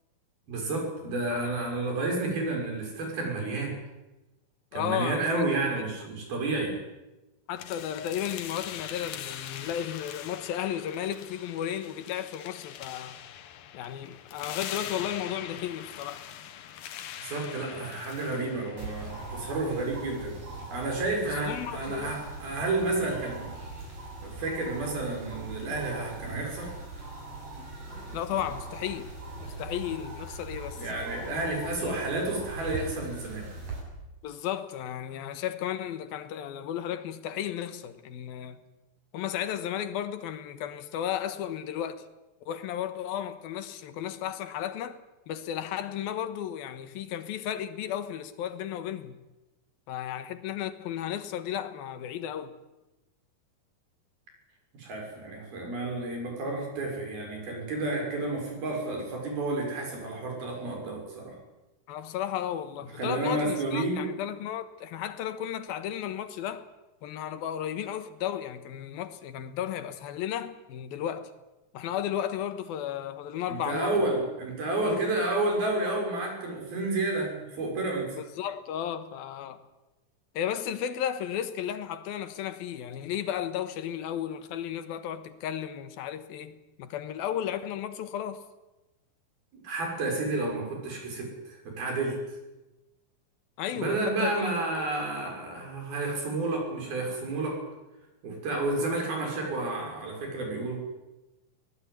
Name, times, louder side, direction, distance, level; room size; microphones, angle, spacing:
voice 1, 0.5-3.7 4.7-6.8 17.2-20.4 20.7-23.5 24.2-26.7 30.8-33.5 54.7-61.4 63.0-64.0 73.5-78.2 89.6-92.2 93.7-97.6 98.2-100.8, right 2 dB, 85° right, 8.4 m, -31 dB
voice 2, 4.7-5.4 5.8-5.9 7.5-13.2 13.7-16.3 21.2-22.2 28.1-29.1 29.4-30.9 31.8-32.0 34.2-38.6 39.1-42.1 42.5-45.0 45.3-49.2 49.9-52.5 61.9-66.6 67.0-71.3 71.7-74.1 74.8-75.4 78.2-79.6 80.3-88.4 93.6-94.9, left 10 dB, 85° left, 3.1 m, -34 dB
sound 1, 7.6-19.5, left 10 dB, 70° left, 2.9 m, -42 dB
sound 2, 18.8-33.8, right 2 dB, 50° right, 8.2 m, -41 dB
23.5 x 18.5 x 9.7 m
omnidirectional pair, 4.2 m